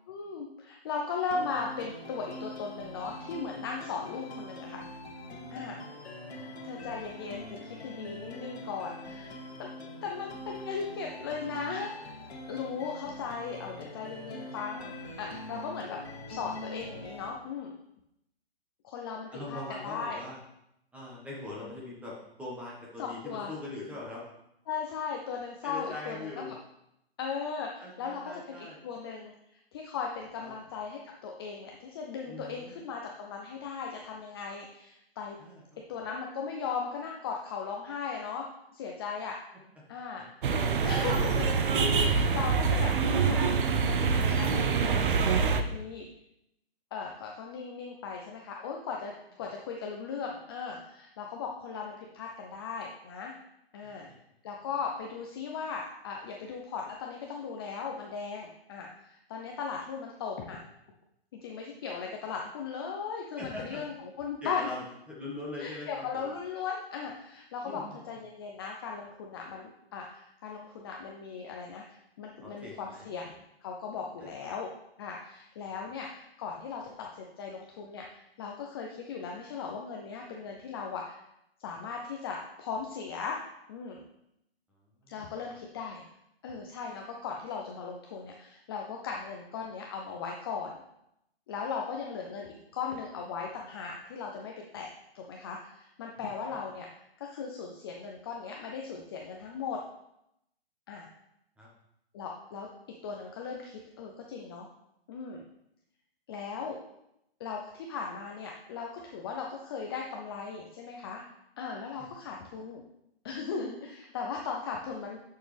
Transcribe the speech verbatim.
อืมเราก็เริ่มมาเป็นตัวอีกตัวตนหนึ่งเนาะที่เหมือนนั่งสอนลูกคนหนึ่งอะค่ะอ่าเธอใจเย็นๆเธอคิดดีๆนิ่งๆก่อนแต่แต่มันเป็นเงินเก็บเลยนะรู้เข้าใจเอาเดี๋ยวใจเย็นๆฟังอ่ะเราก็เหมือนแบบสอนตัวเองอย่างนี้เนาะอืมคนเรามันผิดอารมณ์ประมาพลาดกันได้ณว่าแบบว่าอ่าในหัวเรามันจะมีแบบตัวมารกับตัวดีที่สองตัว มันสู้กันอยู่ใช่เปล่าครับใช่ๆตัวหนึ่งเศร้าเจรอีกตัวหนึ่งจากันอยู่ก็แบบเอออแล้วเราก็จะเป็นาๆๆๆอีกตัวหนึ่งที่คอยเป็นครับกำลังใจให้กับตัวเองเนี่ยที่จะดึงอืตัวเองขึ้นมมาจากตรงนั้นให้ได้จะทำยังไงแต่อาครับไอ้ตัวนั้นมันก็ไม่ยอมมันก็นั่งกอดเข่าร้องไห้อะเนาะเสียใจอะอา เราก็จะแบบค่อยๆสติสติสงบสมาธิเอ่อก็ก็นิ่งๆไปใช่ไหมคะโอ๊ยกว่าจะกว่าจะคุยกันรู้เรื่องเออเราก็บอกคนเรามันผิดพลาดกันได้นะอาอาแล้วก็ไปดูซิว่าอ่าอย่าไปดูพอร์ตนะตอนนี้ไม่ต้องดูแล้วมันแดงอาตอนนี้ตลาดหุ้นมันตกน่ะจริงๆไม่ใช่เกี่ยวอะไรกับตลาดหุ้นเลยคือมันเป็นเรื่องของหุ้นเกี่ยวกับเรา ต้น ถล้วนๆเลยใช่ไหมเกี่ยวกับเราครับผมล้วนๆอาเราก็อืบอกเธอใจมเย็นๆนะการลงทุนน่ะมันอ่าการลงทุนน่ะมันมีอะไรนะมันความมันมีความเสี่ยงใช่ไหมเสี่ยงเขาก็บอกอยู่แล้วอาอาแล้วเนี่ยก่อนที่เราจะตัดสินใจลงทุนเนี่ยเราก็เคยคิดอยู่แล้วไม่ใช่เหรอว่าเงินเนี้ยเป็นเงินที่เราอะสามารถที่จะพร้อมเสียอืม เราก็เริ่มคิดได้เออใช่เนาะก็ก่อนที่เราจะมาลงทุนเนี่ยเราก็กันเงินก้อนเนี้ยเอามาไว้ก่อนแล้วเราก็ยังเหลือเงินอีกก้อนหนึ่งเอาไว้ต่างหากที่เราจะไม่ไปแตะถูกไหมคะมันแปลว่าเราเนี่ยก็คือสูญเสียเงินก้อนเนี้ยไม่ได้สูญเสียเงินทั้งหมดอาครับแล้วแล้วอีกตัวหนึ่งก็เริ่มคิดเออก็จริงเนาะอืมแล้วเราที่ผ่านมาเนี่ยเราก็ถือว่าเราก็เคยได้กำไรใช่ไหมคะอาแล้วเราก็ขาดทุนแต่ว่าตอนขาดทุนมัน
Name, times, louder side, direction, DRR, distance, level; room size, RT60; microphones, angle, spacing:
voice 1, 0.1-4.8 5.5-5.8 6.6-9.3 9.6-9.7 10.0-12.2 12.5-16.0 16.3-17.7 18.8-20.2 23.0-23.5 24.7-26.6 27.2-28.2 28.5-35.4 35.9-38.5 38.7-39.3 39.9-40.2 40.8-41.5 41.9-46.1 46.9-49.1 49.4-53.3 53.7-54.1 54.4-60.6 61.4-64.7 65.6-67.8 68.1-74.7 75.0-81.1 81.6-83.4 83.7-84.0 85.1-86.0 86.4-90.8 91.5-94.9 95.1-96.9 97.2-99.8 100.9-101.1 102.1-102.7 103.0-104.7 105.1-105.4 106.3-106.8 107.4-111.2 111.6-112.8 113.2-115.2, left 5 dB, 25° left, 0 dB, 0.6 m, -38 dB
sound 1, 1.3-17.3, left 1 dB, 85° left, 1.4 m, -43 dB
voice 2, 6.3-6.9 19.3-20.4 20.9-24.2 25.6-26.5 27.8-28.8 30.4-30.5 32.3-32.7 35.4-35.6 40.2-40.3 40.5-41.1 53.8-54.2 63.4-63.8 64.4-64.8 65.1-66.3 67.6-68.0 72.4-73.1 85.0-85.3 96.2-96.3 101.6-101.7 112.0-112.1, left 2 dB, 5° right, -5 dB, 1.5 m, -42 dB
sound 2, 40.4-45.6, right 5 dB, 55° right, 0.8 m, -25 dB
8.9 x 6.5 x 3.4 m, 0.82 s
hypercardioid pair, 155°, 31 cm